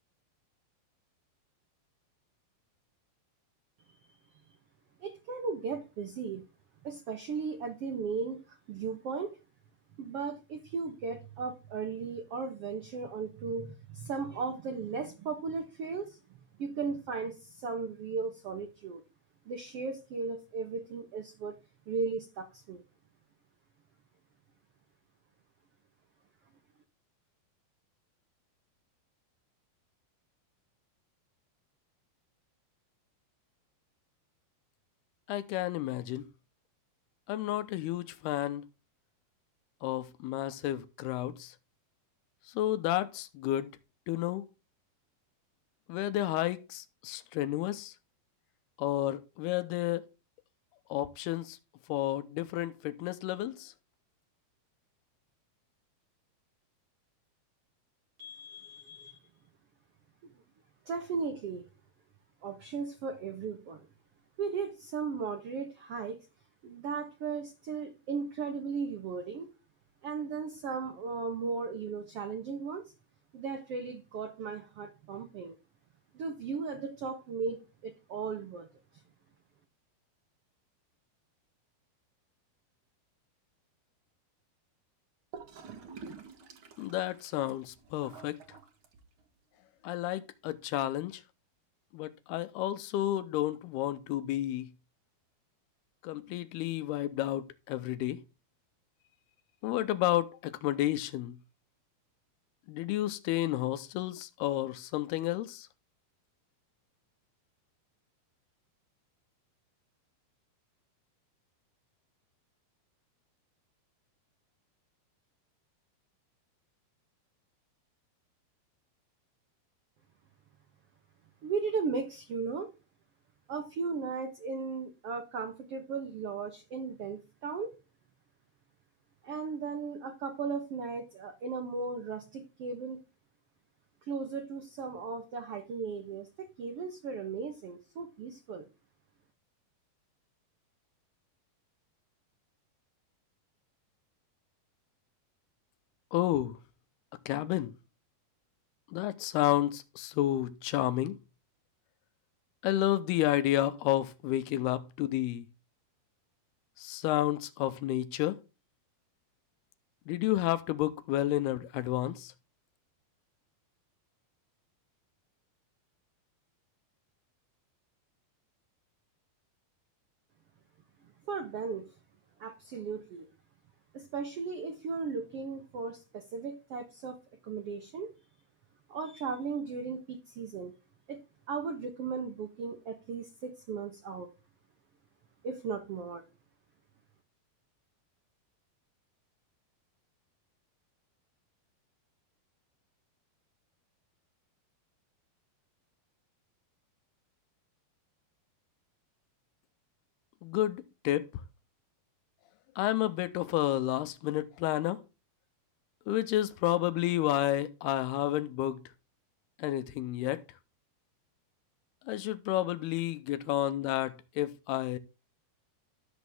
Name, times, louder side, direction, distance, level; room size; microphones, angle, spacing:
voice 1, 5.0-6.4 6.8-9.4 10.0-19.0 19.4-21.5 21.9-22.8 58.2-59.2 60.9-61.7 62.4-63.9 64.4-66.2 66.6-69.5 70.0-72.9 73.3-75.5 76.1-78.7 121.4-122.7 123.5-127.7 129.2-133.0 134.0-138.6 171.3-171.9 172.4-173.3 173.9-177.2 177.4-178.1 178.9-180.7 181.1-181.2 181.5-184.3 185.4-186.2, right 5 dB, 80° right, 1.3 m, -36 dB
voice 2, 35.3-36.2 37.3-38.6 39.8-41.5 42.6-43.7 44.1-44.4 45.9-47.9 48.8-50.0 50.9-51.6 51.9-53.7 86.8-88.4 89.8-91.2 91.9-94.7 96.0-98.2 99.6-101.4 102.7-105.7 146.1-146.6 147.3-147.7 148.9-151.2 152.6-155.5 156.8-158.4 160.1-162.3 200.4-201.3 202.8-205.0 206.1-208.8 209.6-210.4 212.1-215.0, left 14 dB, 85° left, 2.7 m, -31 dB
Gurgling / Toilet flush, 85.3-89.3, right 5 dB, 65° right, 1.3 m, -49 dB
13.5 x 6.2 x 3.5 m
omnidirectional pair, 4.6 m